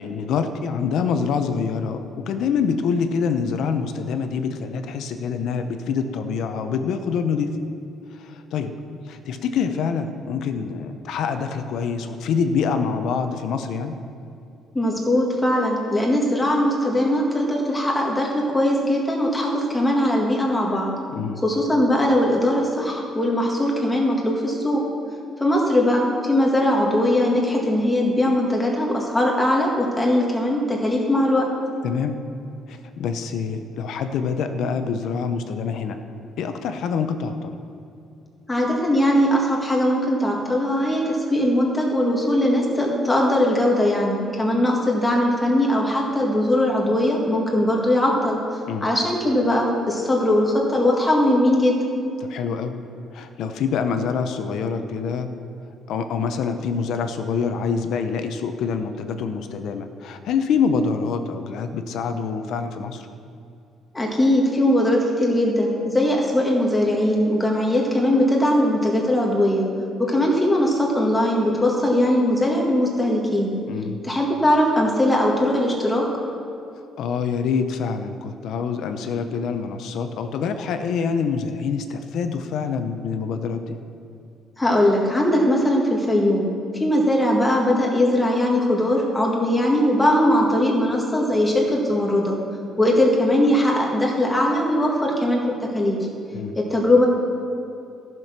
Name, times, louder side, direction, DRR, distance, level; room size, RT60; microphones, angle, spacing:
voice 1, 0.0-7.6 8.1-8.7 9.1-14.0 21.1-21.4 31.8-32.2 32.7-36.0 36.4-37.6 48.7-48.9 52.2-52.8 53.1-55.3 55.9-63.0 73.7-74.0 77.0-83.8 96.3-96.6, left 6 dB, 70° left, 8 dB, 0.8 m, -26 dB
voice 2, 14.7-20.9 21.4-24.8 25.4-31.5 38.5-48.4 48.8-51.7 63.9-69.7 70.0-73.6 74.0-76.1 84.6-86.5 86.8-92.4 92.8-95.4 95.7-96.0 96.6-97.1, left 1 dB, 10° left, -2 dB, 1.8 m, -20 dB
14.0 x 6.2 x 6.0 m, 2.6 s
cardioid pair, 140°, 0 cm